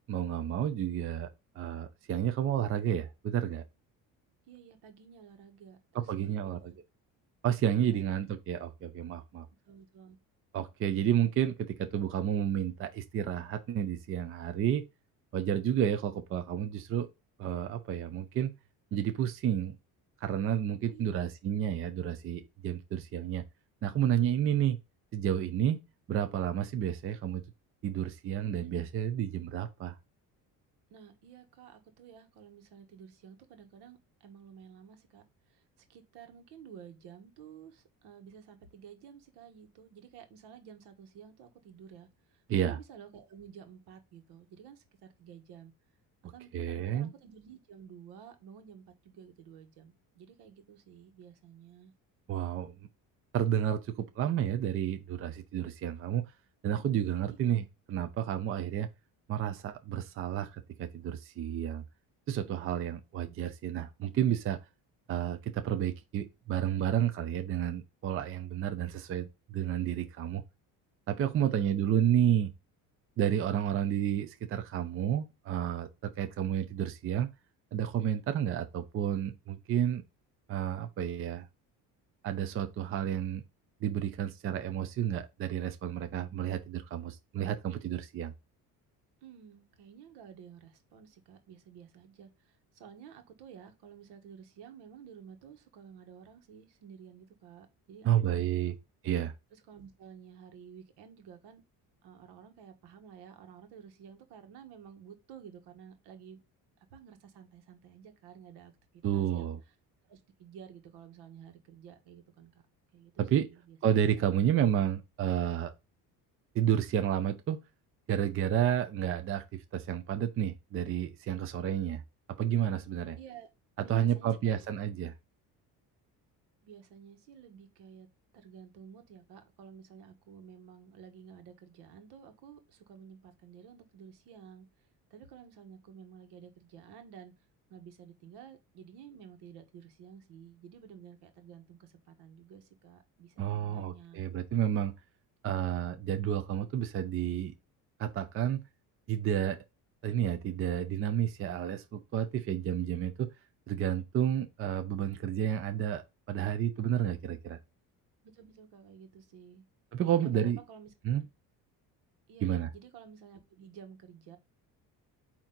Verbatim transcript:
Mau nggak mau juga, eee, siangnya kamu olahraga ya? Bener nggak? Iya iya, paginya olahraga, Oh, terus paginya ngantuk. olahraga. Oh, siangnya jadi ngantuk ya? Oke oke, maaf maaf. Betul betul. Oke, jadi mungkin ketika tubuh kamu meminta istirahat nih di siang hari, wajar juga ya kalau kepala kamu justru, eee, apa ya, mungkin menjadi pusing karena mungkin Iya. durasinya ya, durasi jam tidur siangnya. Nah, aku mau nanya ini nih, sejauh ini berapa lama sih biasanya kamu itu tidur siang dan biasanya di jam berapa? Nah, iya Kak, aku tuh ya kalau misalnya tidur siang tuh kadang-kadang emang lumayan lama sih Kak. Sekitar mungkin dua jam tuh, s bisa sampai tiga jam sih Kak gitu. Jadi kayak misalnya jam satu siang tuh aku tidur ya, kadang Iya. bisa loh kayak bangun jam empat gitu, jadi kan sekitar tiga jam. Atau mungkin kadang-kadang Oke. aku tidurnya jam dua bangun jam empat juga gitu, dua jam. Jadi kayak gitu sih biasanya. Wow, terdengar cukup lama ya dari durasi tidur siang kamu, dan aku juga ngerti nih Iya. kenapa kamu akhirnya merasa bersalah ketika tidur siang. Itu suatu hal yang wajar sih. Nah, mungkin bisa, eee, kita perbaiki bareng-bareng kali ya dengan pola yang benar dan sesuai dengan diri kamu. Tapi aku mau tanya dulu nih, dari orang-orang di sekitar kamu, eee, terkait kamu yang tidur siang, ada komentar nggak? Ataupun mungkin, eee, apa ya, ada suatu hal yang diberikan secara emosi nggak dari respon mereka melihat tidur kamu s melihat kamu tidur siang? Mmm, kayaknya nggak ada yang respon sih, Kak, biasa-biasa aja. Soalnya aku tuh ya kalau misalnya tidur siang memang di rumah tuh suka nggak ada orang sih, sendirian gitu, Kak. Jadi Oh, aman gitu. baik. Iya. Terus kalau misalnya hari weekend juga kan, eee, orang-orang kayak paham lah ya, orang-orang tidur siang tuh karena memang butuh gitu, karena lagi apa, ngerasa santai-santai aja kan, nggak ada aktivitas yang Betul. harus dikejar gitu kalau misalnya hari kerja, kayak gitu kan, Kak. Kayak gitu sih Tapi kalau biasanya. dari kamunya memang, eee, tidur siang lama itu gara-gara nggak ada aktivitas yang padat nih dari siang ke sorenya? Apa gimana sebenarnya? Iya, Atau hanya biasanya sih kayak pelampiasan gitu. aja? Biasanya sih lebih kayak tergantung mood ya Kak, kalau misalnya aku memang lagi nggak ada kerjaan tuh aku suka menyempatkan diri untuk tidur siang. Tapi kalau misalnya aku memang lagi ada kerjaan dan nggak bisa ditinggal, jadinya memang tidak tidur siang sih. Jadi benar-benar kayak tergantung kesempatan juga sih Kak, bisa Oh, dibiganya. oke. Berarti memang, eee, jadwal kamu tuh bisa dikatakan tidak ini ya, tidak dinamis ya, alias fluktuatif ya, jam-jamnya itu tergantung, eee, beban kerja yang ada pada hari itu, benar nggak kira-kira? Betul betul Kak, kayak gitu sih. Tapi kalau Kadang dari beberapa kalau misalnya hmm, iya iya, gimana? jadi kalau misalnya aku di jam kerja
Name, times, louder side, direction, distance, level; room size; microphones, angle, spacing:
voice 1, 0.1-1.3 1.6-3.6 5.9-6.7 7.4-9.5 10.5-14.8 15.3-17.1 17.4-18.5 18.9-19.8 20.2-23.4 23.8-24.8 25.1-25.8 26.1-27.4 27.8-29.9 42.5-42.8 46.5-47.1 52.3-52.7 53.3-56.2 56.6-58.9 59.3-60.5 60.8-61.8 62.3-64.6 65.1-70.4 71.1-72.5 73.2-77.3 77.7-80.0 80.5-81.5 82.2-83.4 83.8-88.3 98.0-98.7 99.0-99.3 109.0-109.6 113.2-113.5 113.8-115.7 116.5-117.6 118.1-122.0 122.4-123.2 123.9-125.1 143.4-144.9 145.4-147.5 148.0-148.6 149.1-149.6 150.0-153.3 153.7-156.0 156.3-157.6 159.9-160.6 161.0-161.2 162.4-162.7, right 10 dB, 35° right, 0.5 m, -30 dB
voice 2, 4.5-6.8 7.7-8.1 9.6-10.2 20.9-21.2 30.9-45.7 46.2-51.9 57.3-57.4 71.4-71.8 89.2-98.8 99.5-101.6 102.0-106.4 106.9-109.5 110.1-112.6 112.9-113.8 114.2-114.5 123.2-123.5 123.8-124.6 126.6-128.1 128.3-134.7 135.1-137.3 137.7-144.2 158.2-159.6 160.1-160.9 162.3-164.4, right 8 dB, 80° right, 1.5 m, -52 dB
8.7 x 2.9 x 3.9 m
cardioid pair, 160°, 39 cm